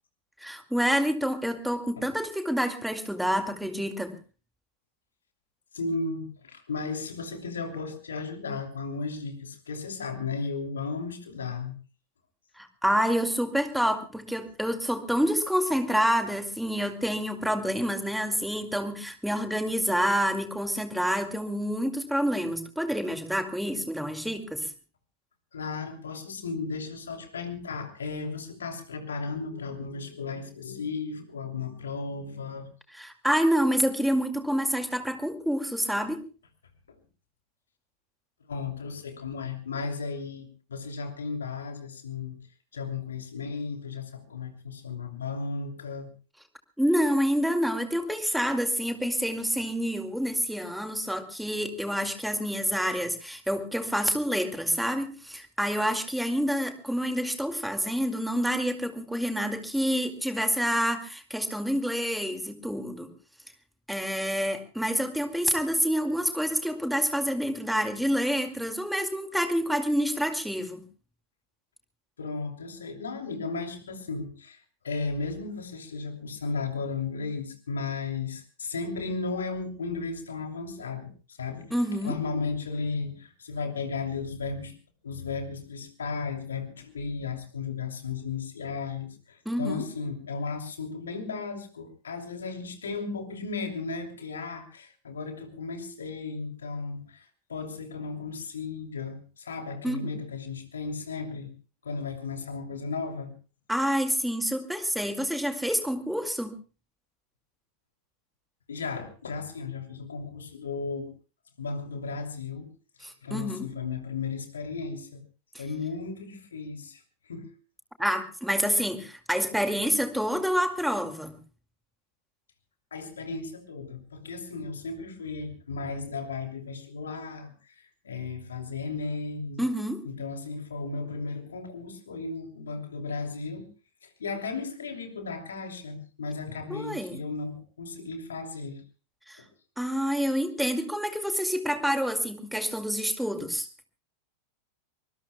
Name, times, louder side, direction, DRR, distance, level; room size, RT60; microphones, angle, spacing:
voice 1, 0.4-4.1 12.6-24.7 32.9-36.2 46.8-63.1 63.9-70.8 81.7-82.2 89.5-89.8 99.8-100.1 103.7-106.5 113.0-113.7 118.0-121.4 129.6-130.0 136.7-137.2 139.3-139.4 139.8-143.7, equal, ahead, 6 dB, 2.2 m, -28 dB
voice 2, 5.7-11.7 25.5-32.7 36.9-37.0 38.5-42.4 42.7-46.1 72.2-84.8 85.0-101.5 101.8-103.3 108.7-111.1 111.6-112.7 113.0-115.2 115.6-117.5 122.9-129.6 130.0-133.7 134.0-138.8 139.4-139.5, left 4 dB, 70° left, 5 dB, 2.9 m, -35 dB
24.5 x 20.5 x 2.3 m, 0.35 s
figure-of-eight pair, 90°, 0 cm